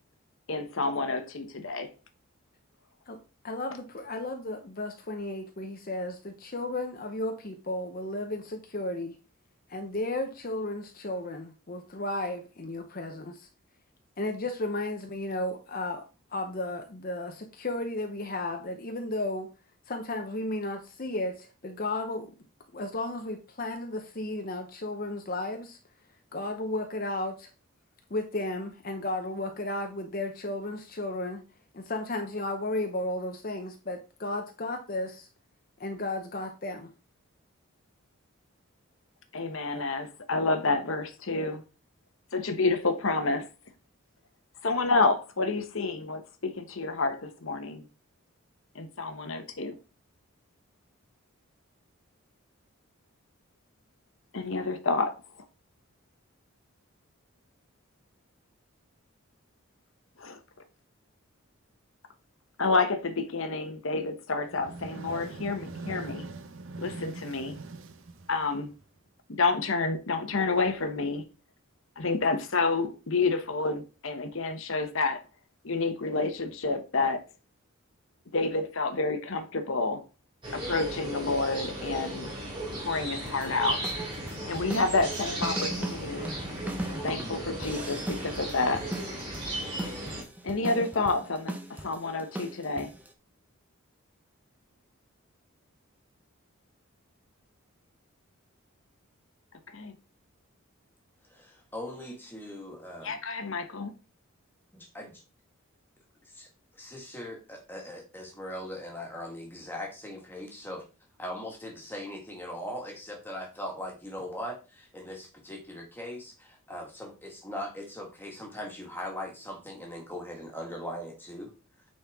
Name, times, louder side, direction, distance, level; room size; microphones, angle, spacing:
voice 1, 0.5-1.9 39.3-41.6 42.3-43.5 44.6-47.8 48.7-49.8 54.3-55.1 60.2-60.4 62.6-66.2 66.8-67.6 68.3-68.7 69.3-71.3 72.0-75.2 75.6-77.2 78.3-80.0 80.5-82.3 82.8-83.9 84.4-86.3 86.9-88.9 90.4-92.9 99.7-99.9 103.0-103.9, left 3 dB, 65° left, 0.9 m, -29 dB
voice 2, 3.4-9.1 9.7-13.5 14.2-16.0 16.3-19.5 19.9-22.3 22.7-25.8 26.3-27.5 28.1-31.4 31.7-35.3 35.8-36.9, left 2 dB, 40° left, 0.7 m, -34 dB
sound 1, 64.4-69.0, right 3 dB, 60° right, 0.7 m, -42 dB
sound 2, 80.4-90.2, right 1 dB, 25° right, 3.1 m, -36 dB
sound 3, 83.3-93.1, right 1 dB, 5° right, 0.7 m, -39 dB
voice 3, 101.3-103.2 104.7-105.2 106.3-106.5 106.7-110.8 111.2-121.5, left 1 dB, 10° left, 1.7 m, -40 dB
8.9 x 4.2 x 3.5 m
head